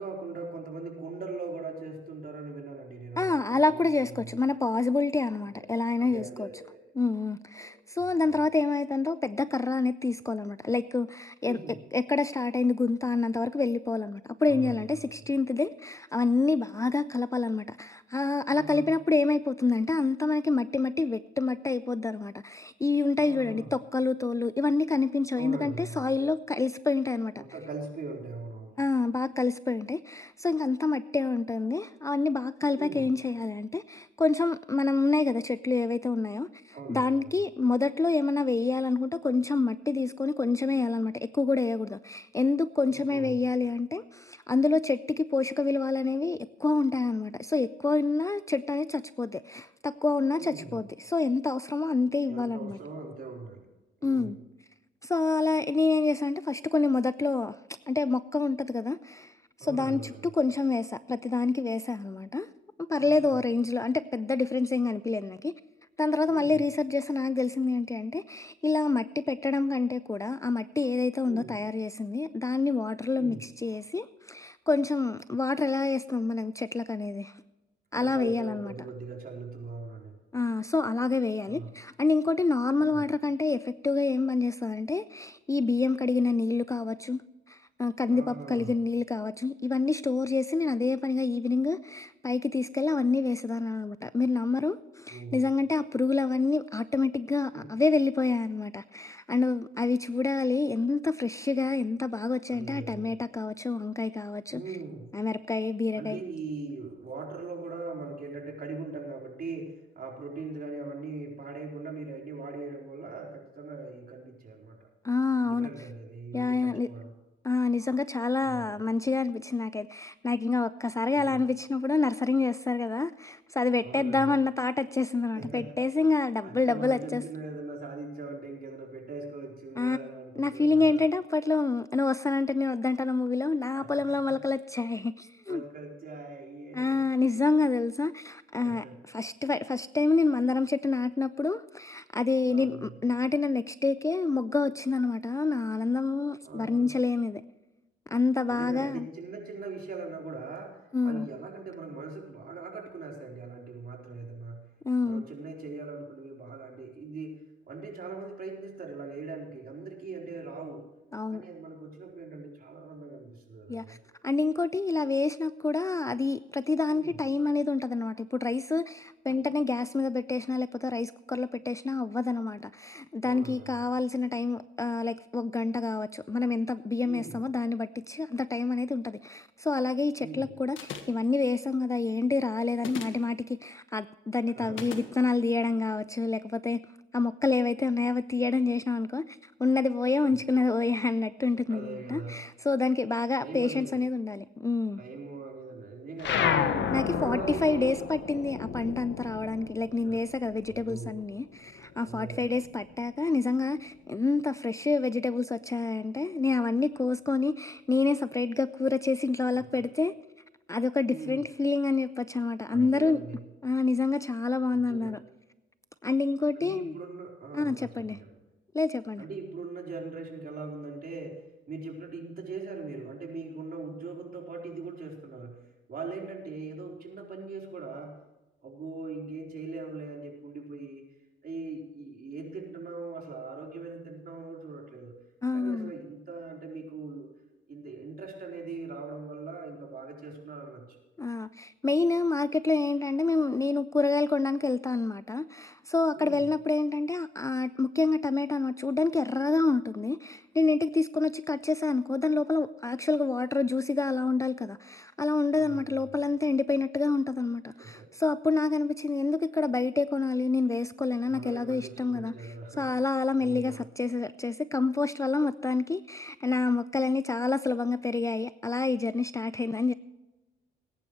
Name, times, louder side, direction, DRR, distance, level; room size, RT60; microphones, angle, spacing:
voice 1, 0.0-4.4 5.4-5.5 6.0-6.8 7.5-8.1 11.4-11.8 14.5-15.2 18.5-18.9 23.2-23.7 25.3-26.1 27.3-28.8 32.8-33.1 36.7-37.3 42.9-43.4 50.4-50.8 52.3-53.7 54.0-54.4 59.6-60.3 63.0-63.3 66.3-66.6 71.2-71.6 73.1-73.4 77.9-80.2 81.4-81.7 82.8-83.1 88.1-88.7 95.1-95.5 97.5-97.7 102.5-103.2 104.5-105.1 105.9-114.8 115.4-117.1 118.4-118.8 121.1-121.4 123.8-124.3 125.3-125.7 126.4-131.0 133.7-134.4 135.5-137.0 138.6-138.9 142.5-143.0 146.4-146.9 148.5-154.7 155.0-160.8 161.3-164.0 166.9-167.1 173.2-173.8 177.0-177.4 180.2-180.5 184.5-184.9 190.2-190.4 191.7-192.4 193.4-194.0 195.0-196.6 196.9-198.1 200.0-200.2 200.6-201.1 202.0-202.6 209.7-209.8 211.1-211.4 212.7-213.4 214.7-215.1 216.5-218.3 219.2-225.6 225.9-228.2 228.6-231.0 231.4-235.1 235.5-237.3 237.7-241.0 246.1-246.5 255.5-256.1 257.7-258.1 261.2-263.0 263.4-263.8, right 4 dB, 50° right, 0 dB, 4.3 m, -41 dB
voice 2, 3.2-6.5 7.0-11.6 11.9-27.3 28.8-52.8 54.0-54.4 55.0-57.6 57.9-59.3 59.6-62.5 62.8-65.5 66.0-77.3 77.9-78.7 80.3-87.2 87.5-104.6 105.1-106.2 115.0-115.7 116.3-116.9 117.4-127.2 129.8-130.0 130.4-135.6 136.7-147.4 148.1-149.1 150.9-151.3 154.8-155.2 161.1-161.4 163.7-164.0 164.2-186.8 187.1-195.0 196.9-210.1 210.7-213.2 213.6-215.2 216.0-216.9 217.5-218.2 218.7-219.2 235.4-235.9 241.2-262.3 262.8-269.9, left 3 dB, 15° left, 15 dB, 0.4 m, -28 dB
sound 1, 180.8-181.3 182.8-183.3 184.8-185.1, left 7 dB, 80° left, 1.6 m, -38 dB
sound 2, 196.2-201.1 201.4-202.8, left 8 dB, 65° left, 1.2 m, -31 dB
20.0 x 10.5 x 3.2 m, 1.0 s
cardioid pair, 90°, 20 cm